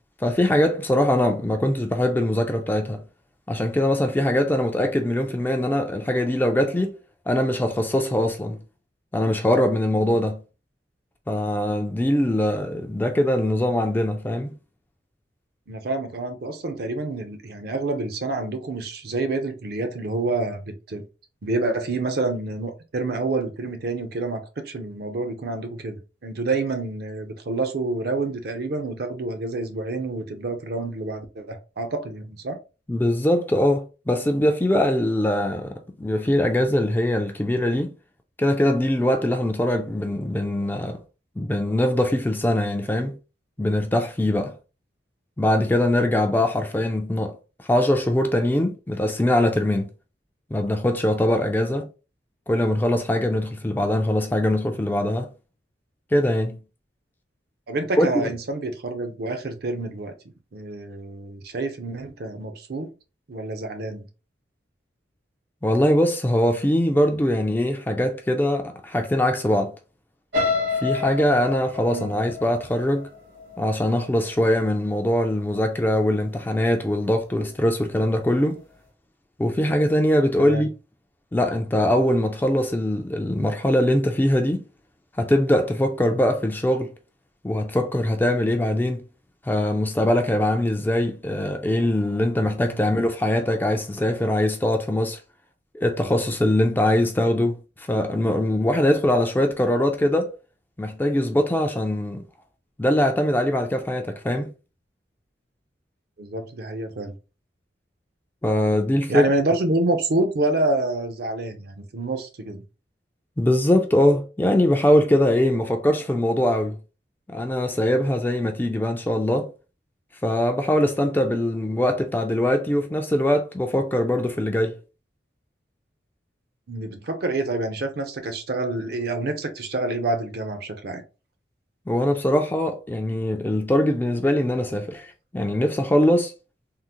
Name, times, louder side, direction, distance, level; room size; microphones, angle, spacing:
voice 1, 0.2-3.0 3.5-6.9 7.3-8.6 9.1-10.4 11.3-14.5 32.9-37.9 38.4-41.0 41.4-43.2 43.6-44.5 45.4-47.3 47.7-49.9 50.5-51.9 52.5-55.3 56.1-56.6 58.0-58.3 65.6-69.7 70.8-73.1 73.6-78.6 79.4-80.7 81.3-84.6 85.2-86.9 87.4-89.0 89.5-95.2 95.7-100.3 100.8-102.2 102.8-104.5 108.4-109.2 113.4-116.8 117.3-119.5 120.2-124.8 131.9-136.3, left 1 dB, 10° left, 0.3 m, -22 dB
voice 2, 15.7-21.0 21.4-32.6 51.7-51.8 57.7-60.1 60.5-62.9 63.3-64.1 71.9-72.1 80.4-80.6 106.2-107.1 109.1-112.6 126.7-131.0, right 2 dB, 60° right, 0.6 m, -27 dB
sound 1, 70.3-74.3 74.8-75.1 75.4-75.5, left 4 dB, 75° right, 1.7 m, -28 dB
3.7 x 2.0 x 2.8 m
head